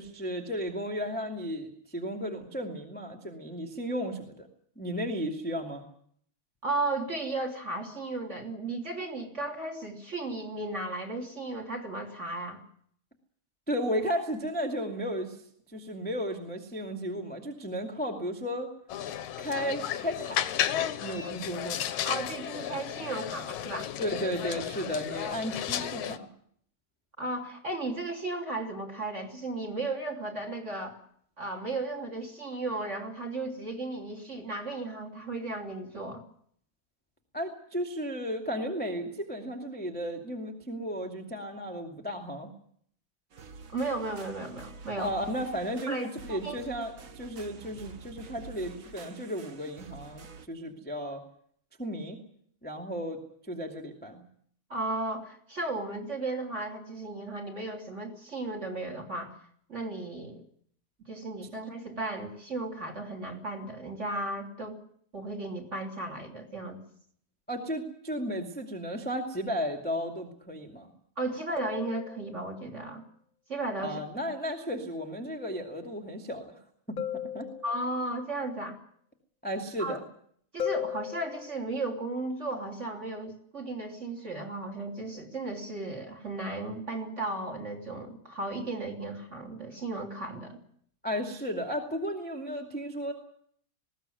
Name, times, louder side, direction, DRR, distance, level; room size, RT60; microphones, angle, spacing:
voice 1, 0.0-4.5 4.8-5.8 13.7-15.4 15.7-18.7 19.4-20.5 21.0-21.9 24.0-26.3 37.3-42.5 45.0-51.2 51.8-52.2 52.6-53.2 53.5-54.3 67.5-70.9 73.8-76.5 76.9-77.5 79.4-80.0 91.0-93.1, equal, 5° left, 1 dB, 1.9 m, -34 dB
voice 2, 6.6-12.6 22.0-23.9 27.2-31.0 31.4-36.2 43.7-45.1 45.9-46.6 54.7-59.3 59.7-60.4 61.1-64.8 65.1-66.8 71.2-73.0 73.5-74.3 77.6-78.8 79.8-80.0 80.5-90.6, right 2 dB, 25° right, 2 dB, 3.2 m, -35 dB
sound 1, 18.9-26.2, left 10 dB, 75° left, 2.4 m, -33 dB
sound 2, 43.3-50.5, right 4 dB, 90° right, 0.7 m, -48 dB
sound 3, 71.6-72.7 77.0-78.2 80.6-81.8 85.1-85.3, left 10 dB, 40° left, 1.2 m, -37 dB
20.5 x 17.0 x 9.3 m, 0.64 s
omnidirectional pair, 3.5 m